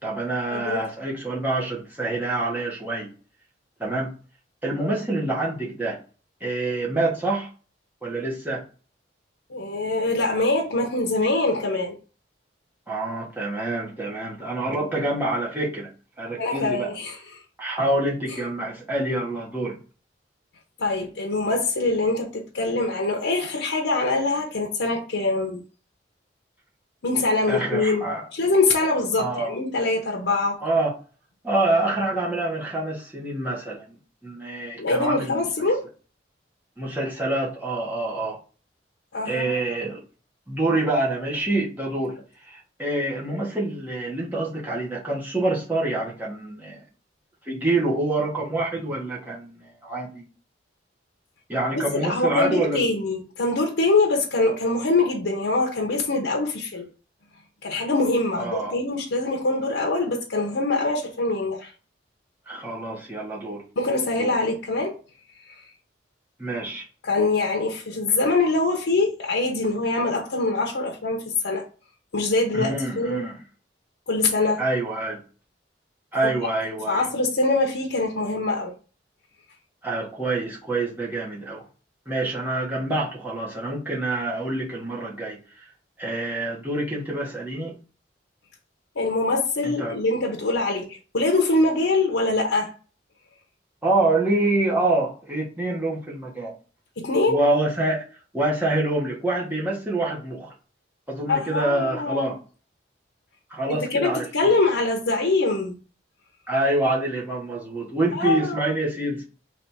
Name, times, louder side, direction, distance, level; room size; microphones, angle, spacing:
voice 1, 0.0-3.1 3.8-4.1 4.6-6.0 6.4-7.5 8.0-8.6 12.9-15.9 16.2-16.9 17.6-19.8 27.5-28.2 29.2-29.6 30.6-30.9 31.4-33.8 34.2-35.5 36.8-38.4 39.2-40.0 40.5-42.2 42.5-46.8 47.5-50.2 51.5-52.8 58.4-58.7 62.5-63.6 64.2-64.3 66.4-66.8 72.5-73.4 74.6-75.2 76.1-77.1 79.8-81.6 82.1-85.4 86.0-87.8 89.6-90.0 93.8-96.5 97.3-98.0 98.3-100.5 101.1-102.4 103.5-104.6 106.5-109.2, right 2 dB, 10° right, 1.3 m, -26 dB
voice 2, 9.5-11.9 16.4-17.4 20.8-25.6 27.0-30.6 34.8-35.8 39.1-39.6 51.7-56.9 57.6-61.7 63.8-64.9 65.5-65.6 67.0-71.7 72.1-73.2 74.1-74.6 76.2-76.3 76.9-78.7 89.0-92.7 97.0-97.4 101.3-102.2 103.7-105.7 108.1-108.7, left 3 dB, 90° left, 0.8 m, -24 dB
3.4 x 3.2 x 4.2 m
head